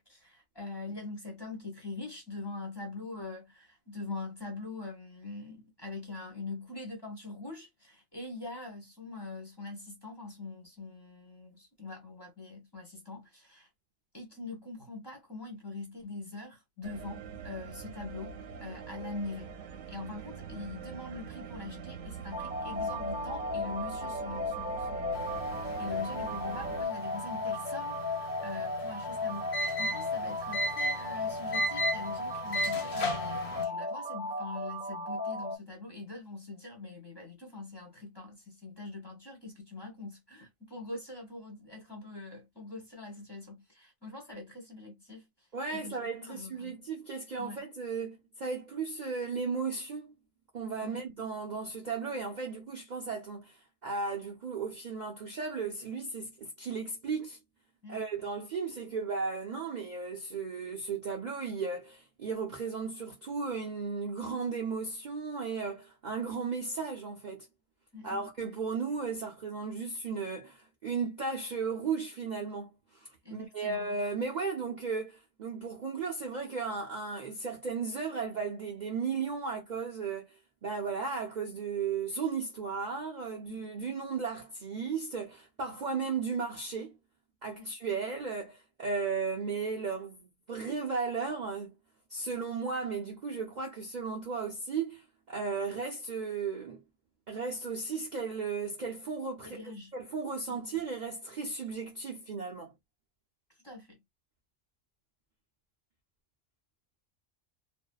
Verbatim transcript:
Euh, il y a donc cet homme qui est très riche devant un tableau, euh, devant un tableau euh, avec un- une coulée de peinture rouge. Et il y a euh, son, euh, son assistant, enfin son, son, son- on va, on va appeler son assistant, et qui ne comprend pas comment il peut rester des heures devant euh, ce tableau euh, à l'admirer. Et en fin de compte, il demande le prix pour l'acheter et c'est un prix exorbitant et le monsieur, son, son, son- et le monsieur ne comprend pas pourquoi il a dépensé une telle somme euh, pour acheter ce tableau. Donc je pense que ça va être très euh, subjectif. Il y a des gens qui vont se dire, euh, mais enfin, je la vois cette, enfin, la- cette beauté dans ce tableau et d'autres vont se dire, mais, mais pas du tout, enfin, c'est un trait de pein- c'est c'est une tache de peinture, qu'est-ce que tu me racontes? Pour grossir, pour être un peu, euh, pour grossir la situation. Donc, je pense que ça va être très subjectif et Ouais, que ça va être chacun très aura. subjectif. Qu'est-ce que, en Ouais. fait, euh, ça va être plus euh, l'émotion qu'on va mettre Mm. dans, dans ce tableau. Et en fait, du coup, je pense à ton, à, du coup, au film Intouchable. Lui, c'est ce ce qu'il explique euh, Mm. dans le film, c'est que, bah, non, mais euh, ce, ce tableau, il, euh, il représente surtout une grande émotion et euh, un grand message, en fait. Alors Mm. que pour nous, euh, ça représente juste une, une tache rouge, finalement. Mais, Effectivement. euh, mais ouais, donc, euh, donc pour conclure, c'est vrai que un, un- certaines œuvres, elles valent des, des millions à cause, euh, bah voilà, à cause de son histoire, euh, du, du nom de l'artiste, parfois même du marché Mm. actuel, euh, mais leur vraie valeur, euh, selon moi, mais du coup, je crois que selon toi aussi, euh, reste, euh, reste aussi ce qu'elles, ce qu'elles font repré- ce L'image. qu'elles font Mm. ressentir et reste très subjectif finalement. Tout à fait.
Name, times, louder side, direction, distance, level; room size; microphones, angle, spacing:
voice 1, 0.0-13.7 14.1-18.3 18.6-19.5 19.9-25.2 25.8-45.3 45.7-46.8 47.4-47.6 50.8-51.0 57.8-58.1 67.9-68.3 73.2-73.9 83.5-83.7 87.5-87.7 99.4-99.9 100.5-100.6 103.6-104.0, left 3 dB, 25° left, 0.8 m, -43 dB
sound 1, 16.8-26.9, right 7 dB, 85° right, 0.9 m, -43 dB
sound 2, 22.3-35.6, left 2 dB, 10° right, 0.7 m, -35 dB
sound 3, 25.1-33.6, left 1 dB, 55° left, 0.8 m, -36 dB
voice 2, 45.5-50.2 50.5-53.6 53.8-57.4 57.9-67.5 68.0-87.0 87.4-91.7 92.1-96.8 97.3-102.7, right 5 dB, 50° right, 0.6 m, -35 dB
2.6 x 2.1 x 2.2 m
omnidirectional pair, 1.2 m